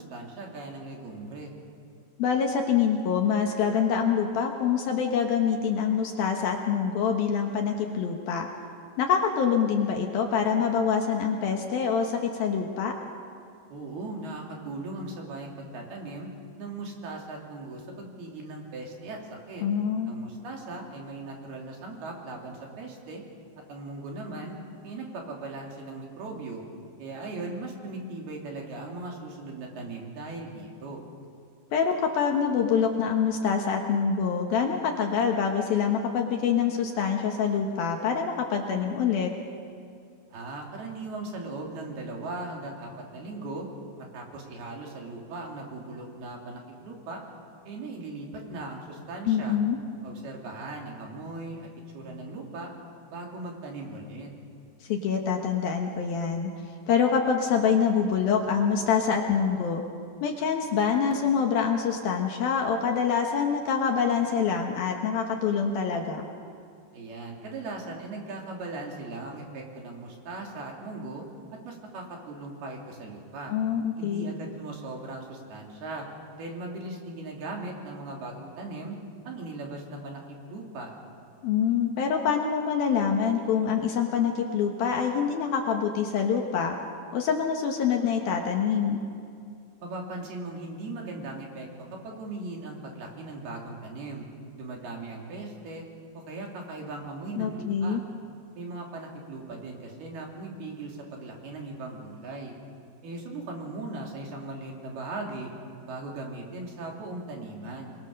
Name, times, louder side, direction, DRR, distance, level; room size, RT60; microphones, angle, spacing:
voice 1, 0.0-1.5 13.7-16.3 16.6-19.7 20.1-23.2 23.7-24.6 24.8-26.6 27.0-31.0 40.3-43.7 44.0-47.2 47.6-49.6 50.0-52.7 53.1-54.3 66.9-71.2 71.6-73.5 74.0-76.1 76.3-79.0 79.2-80.9 89.8-94.3 94.5-95.9 96.1-98.0 98.5-102.5 103.0-105.5 105.9-108.0, right 2 dB, 60° right, 0 dB, 4.6 m, -38 dB
voice 2, 2.2-8.5 9.0-12.9 19.6-20.1 31.7-39.3 49.3-49.8 54.8-56.5 56.9-59.8 60.2-66.2 73.5-74.3 81.4-86.8 87.1-89.0 97.4-98.0, left 7 dB, 65° left, 3 dB, 2.7 m, -25 dB
27.5 x 22.0 x 6.5 m, 2.3 s
omnidirectional pair, 5.3 m